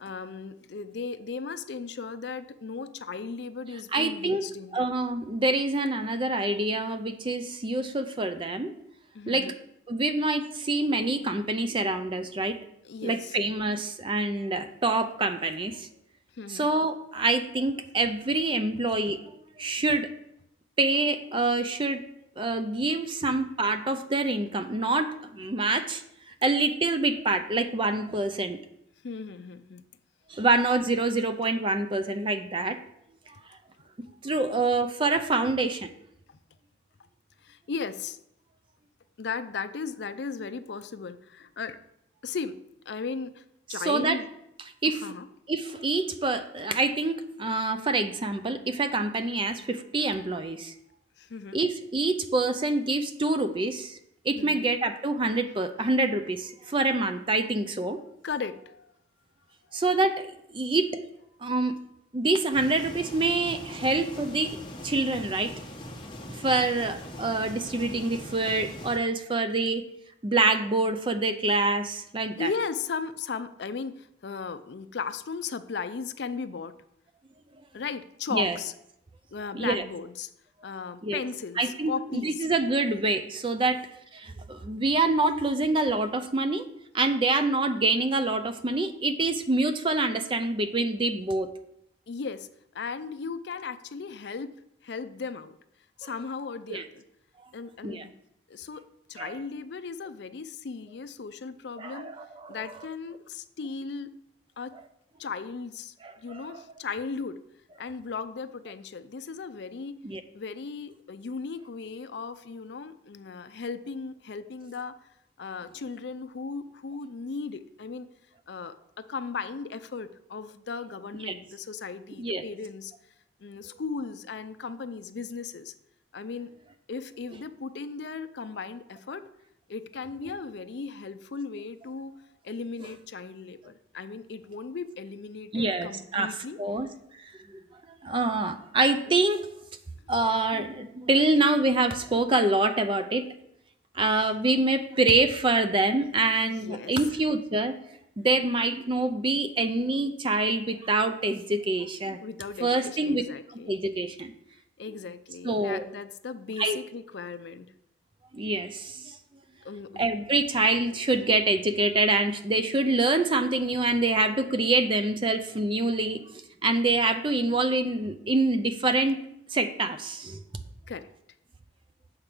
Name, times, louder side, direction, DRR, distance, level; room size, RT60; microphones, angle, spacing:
voice 1, 0.0-4.9 9.1-9.6 12.8-13.4 16.3-16.7 23.2-23.3 29.0-29.8 37.4-38.2 39.2-41.8 42.2-42.6 42.9-43.4 43.7-44.3 44.8-45.3 51.2-51.6 54.4-54.7 58.2-58.9 72.4-76.8 77.7-78.7 79.3-80.3 80.6-82.5 92.1-92.5 92.7-94.5 94.8-95.6 96.0-97.0 97.5-98.1 98.5-98.8 99.1-102.1 102.5-104.1 104.6-104.7 105.2-107.4 107.8-109.9 110.3-114.9 115.4-118.1 118.5-122.9 123.4-125.7 126.1-126.5 126.9-129.2 129.7-132.1 132.4-136.6 146.4-146.9 152.2-153.7 154.8-157.7 159.6-160.0 170.9-171.1, left 5 dB, 65° left, 13 dB, 0.4 m, -36 dB
voice 2, 3.9-4.4 4.7-8.7 9.3-9.5 9.9-12.6 13.0-15.9 16.5-20.1 20.8-22.0 22.4-26.0 26.4-28.6 30.3-32.8 34.2-35.9 43.7-44.2 44.8-45.0 45.5-50.7 51.5-54.0 54.2-58.0 59.7-60.9 61.4-61.7 62.1-64.6 64.8-65.5 66.4-69.8 70.2-72.5 78.3-78.6 79.5-79.8 81.0-81.2 81.6-83.8 84.1-86.6 86.9-91.5 96.0-96.1 96.7-96.8 97.8-98.0 99.2-99.4 101.8-102.6 106.0-106.6 110.0-110.2 121.3-121.4 122.2-122.4 135.5-136.9 137.2-137.3 138.0-139.4 140.1-143.2 143.9-147.7 148.2-152.2 152.6-153.2 153.7-154.3 155.4-155.8 156.6-156.8 158.3-159.2 160.0-166.2 166.6-169.2 169.5-170.4, right 2 dB, 25° right, 9 dB, 0.5 m, -26 dB
sound 1, 62.5-69.0, left 1 dB, 25° left, 1.1 m, -41 dB
7.2 x 5.1 x 5.9 m, 0.78 s
head